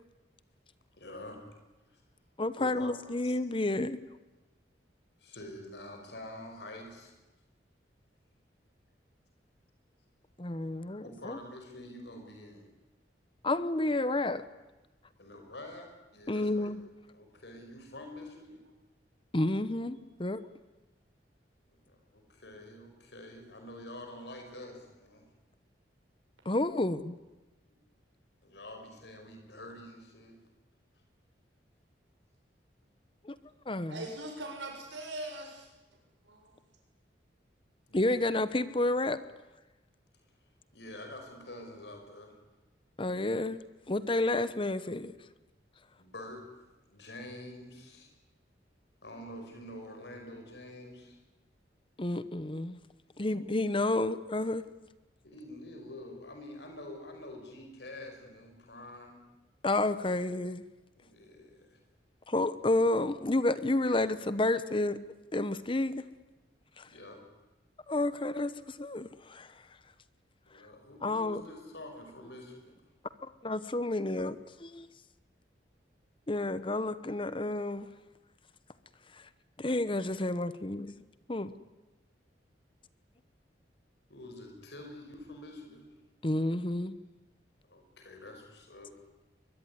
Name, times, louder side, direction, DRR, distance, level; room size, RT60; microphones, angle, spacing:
voice 1, 1.0-1.6 1.9-2.0 2.6-2.9 3.2-3.3 5.2-7.1 10.7-12.7 15.2-16.7 17.1-18.6 21.9-25.2 28.4-30.4 37.9-38.3 40.7-42.3 46.0-46.5 46.9-48.1 49.0-51.2 53.1-53.5 55.2-59.2 61.0-61.8 66.8-67.2 70.5-72.8 84.1-85.9 87.7-89.0, left 1 dB, 65° left, 4 dB, 5.7 m, -47 dB
voice 2, 2.4-4.0 10.4-11.4 13.4-14.4 16.3-16.8 19.3-20.4 26.4-27.0 33.2-33.4 33.7-34.0 37.9-39.2 43.0-45.1 52.0-52.8 53.2-54.6 59.6-60.6 62.3-65.0 65.3-66.0 66.8-66.9 67.9-69.5 71.0-71.4 73.2-74.9 76.3-77.9 79.1-79.2 79.6-80.9 81.3-81.5 86.2-87.0, left 2 dB, 30° left, 14 dB, 0.9 m, -30 dB
voice 3, 33.9-35.7 36.2-36.5, right 1 dB, 90° right, 1 dB, 6.7 m, -41 dB
22.0 x 22.0 x 9.9 m, 1.1 s
head